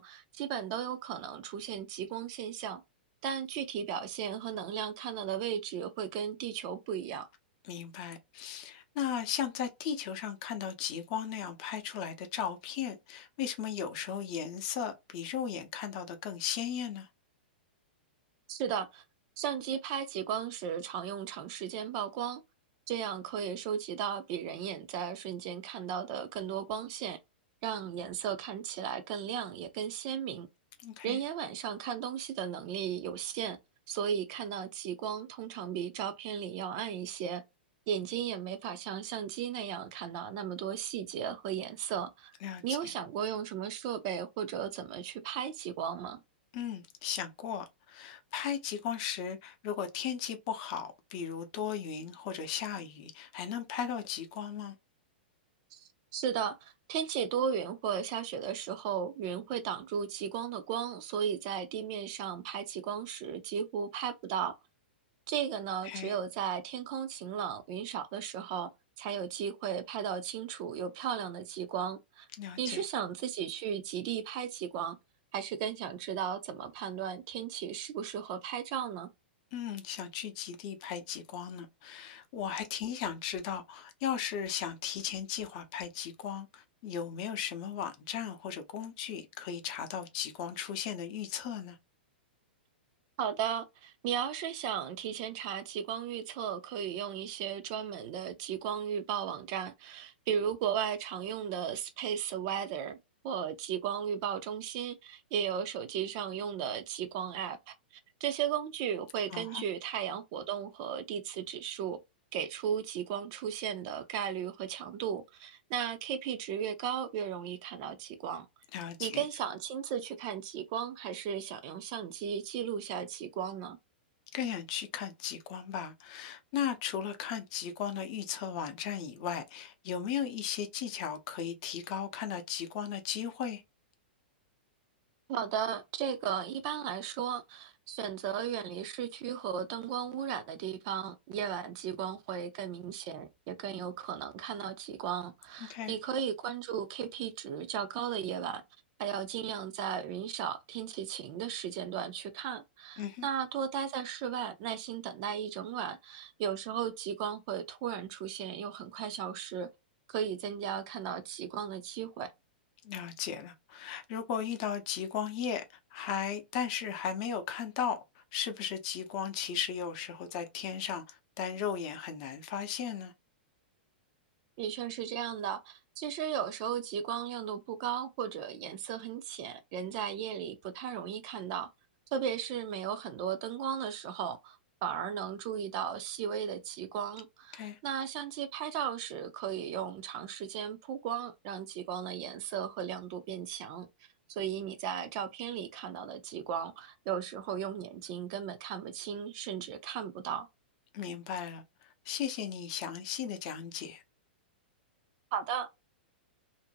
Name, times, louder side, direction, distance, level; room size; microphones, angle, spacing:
voice 1, 0.0-2.8 3.2-7.3 18.5-19.0 19.4-22.4 22.9-27.2 27.6-30.5 31.0-33.6 33.9-37.4 37.9-42.3 42.6-46.2 55.7-64.6 65.3-68.7 69.0-72.3 72.6-75.0 75.3-79.1 93.2-103.0 103.2-107.7 108.2-112.0 112.3-118.5 119.0-123.8 135.3-148.6 149.0-159.7 160.1-162.3 174.6-181.7 182.1-184.6 184.8-193.9 194.3-200.5 205.3-205.7, right 8 dB, 40° right, 0.4 m, -35 dB
voice 2, 7.6-17.1 30.8-31.2 42.4-42.9 46.5-54.8 65.8-66.1 72.4-72.8 79.5-91.8 109.3-109.7 118.7-119.2 124.3-133.6 145.7-146.0 153.0-153.3 162.8-165.6 165.9-173.1 187.5-187.8 200.9-204.0, left 8 dB, 40° left, 0.5 m, -36 dB
2.5 x 2.1 x 2.7 m
figure-of-eight pair, 105°, 6 cm